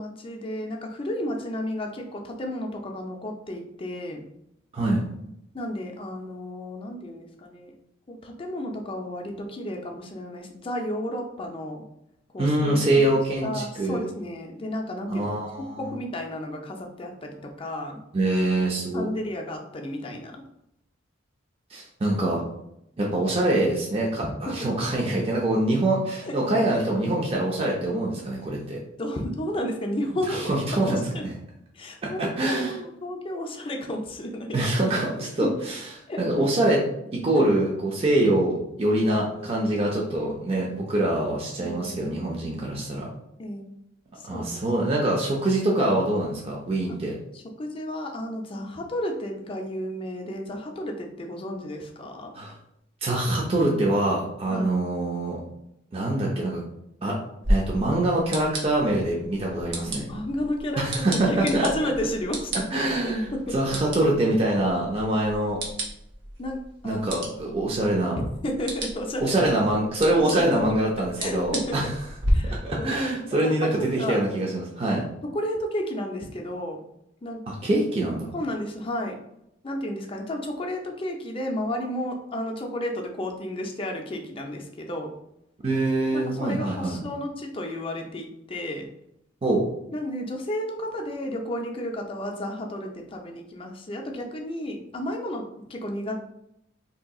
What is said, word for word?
町で、なんか古い町並みが結構建物とかが残っていて、はい。なんで、あの、なんていうんですかね、こう建物とかは割と綺麗かもしれないです。ザ・ヨーロッパのこううーん、西洋建洋した、そうです築。ね。で、なんかなんていうのかな、広告みあたいなのが飾ってあったりとか、あ、えー、すごい。シャンデリアがあったりみたいな。なんか、やっぱおしゃれですね。か、あの、海外って。なんかこう日本、でも海外の人も日本来たらおしゃれって思うんですかね、これって。どう、どうなんですか、日本来たらどうなんですおしゃれ。かね。東京、東京おしゃれかもしれないです。なんかちょっと、なんかおしゃれイコールこう西洋寄りな感じがちょっとね、僕らはしちゃいますけど、日本人からしたら。ええ、そあ、うです。そうだ。なんか食事とかはどうなんですか、ウィーンって。食事は、あの、ザッハトルテが有名で、ザッハトルテってご存知ですか？ザッハトルテは、あはい。のーなんだっけ、なんか、あ、えっと、漫画のキャラクター名で見たことありますね。漫画のキャラクター、逆に初めて知りました。ザッハトルテみたいな名前の、なん、あなんか、の、おしゃれな、おしゃおしゃれな、れな漫画、それもおしゃれな漫画だったんですけど、それになんか出てきたような気がします。はい。チョコレートケーキなんですけど、なんあ、ケーキなんだ。そうなんです。はい。なんていうんですかね。多分チョコレートケーキで周りもあのチョコレートでコーティングしてあるケーキなんですけど、えなんかー、はいそれがはいはい。発祥の地と言われていて、ほう。なので女性の方で旅行に来る方はザ・ハトルテ食べに行きますし、あと逆に甘いもの結構苦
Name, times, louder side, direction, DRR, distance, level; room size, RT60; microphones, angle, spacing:
voice 1, 0.0-4.2 5.5-7.7 8.1-11.8 12.3-15.3 15.6-18.0 18.9-20.4 24.6-24.7 26.2-26.6 27.8-28.1 29.0-30.5 30.8-31.3 31.7-34.6 35.4-35.6 36.1-36.6 37.3-37.6 39.1-40.3 41.6-42.1 43.4-43.6 44.2-45.0 46.9-47.0 47.3-52.3 54.5-54.7 59.9-62.6 63.0-63.4 66.4-67.1 68.4-69.5 70.2-70.8 71.2-71.9 72.3-72.9 73.3-74.2 75.2-76.8 77.2-77.4 78.3-79.2 79.6-85.1 86.1-88.9 89.9-96.2, left 1 dB, 30° left, 2 dB, 0.4 m, -32 dB
voice 2, 12.4-14.0 15.1-15.9 18.1-19.1 21.7-22.4 23.0-28.8 30.3-31.3 32.2-32.8 34.5-35.8 36.2-36.8 37.1-43.1 44.2-47.2 52.3-52.5 53.0-55.4 55.9-56.6 57.0-57.2 57.5-60.0 60.8-61.7 62.7-65.6 66.8-68.2 69.2-71.9 72.4-75.0 77.5-78.3 85.6-87.0 89.4-89.6, right 1 dB, 30° right, -3 dB, 0.5 m, -24 dB
sound 1, 57.4-72.3, right 1 dB, 65° right, 0.8 m, -35 dB
3.7 x 2.7 x 2.3 m, 0.79 s
head